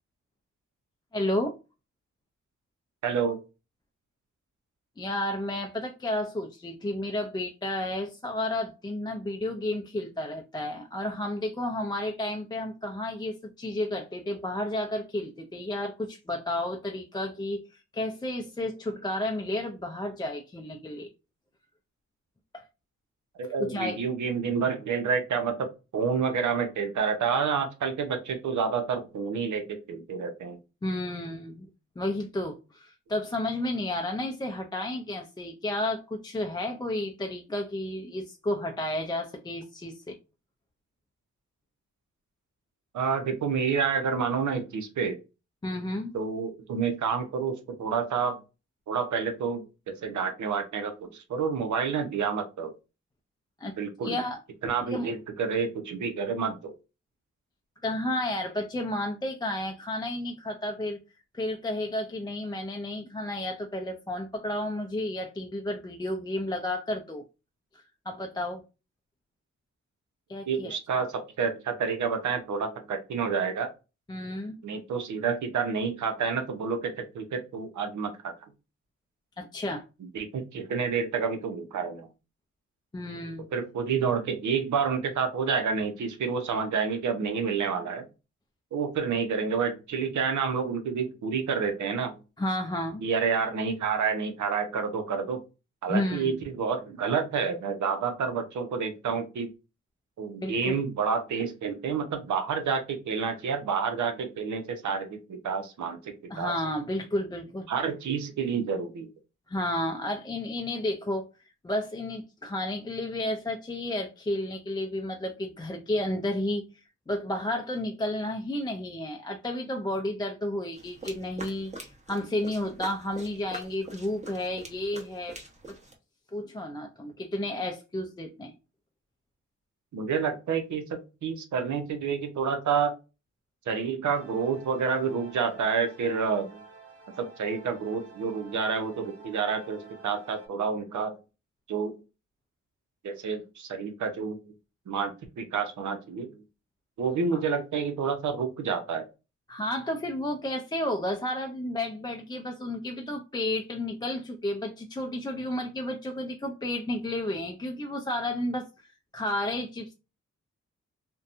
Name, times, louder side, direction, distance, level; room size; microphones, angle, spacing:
voice 1, 1.1-1.6 5.0-21.1 22.5-22.6 23.6-24.0 30.8-31.7 32.0-40.2 45.6-46.1 53.6-53.7 54.0-54.4 54.9-55.1 57.8-61.0 61.3-67.2 67.7-68.6 70.3-70.8 74.1-74.6 79.4-79.8 82.9-83.5 92.4-93.1 95.9-96.4 100.4-100.8 106.3-107.7 109.5-111.3 111.6-121.7 122.1-125.4 125.7-125.8 126.3-128.5 147.3-147.4 149.5-158.7 159.1-159.9, left 1 dB, 15° left, 0.4 m, -32 dB
voice 2, 3.0-3.4 23.4-30.6 42.9-45.2 46.1-48.4 48.9-52.7 53.8-54.2 54.6-56.7 70.5-73.7 74.6-78.3 80.1-82.1 83.5-88.1 88.7-92.1 93.0-95.4 95.8-99.5 100.2-106.5 107.7-109.1 129.9-132.9 133.7-136.6 137.2-141.2 141.7-141.9 143.0-144.4 144.9-146.3 147.0-149.0, right 6 dB, 75° right, 0.7 m, -29 dB
sound 1, 120.7-125.9, right 2 dB, 25° right, 1.0 m, -44 dB
sound 2, 134.1-140.5, right 4 dB, 50° right, 1.2 m, -51 dB
2.7 x 2.2 x 2.5 m
cardioid pair, 55°, 30 cm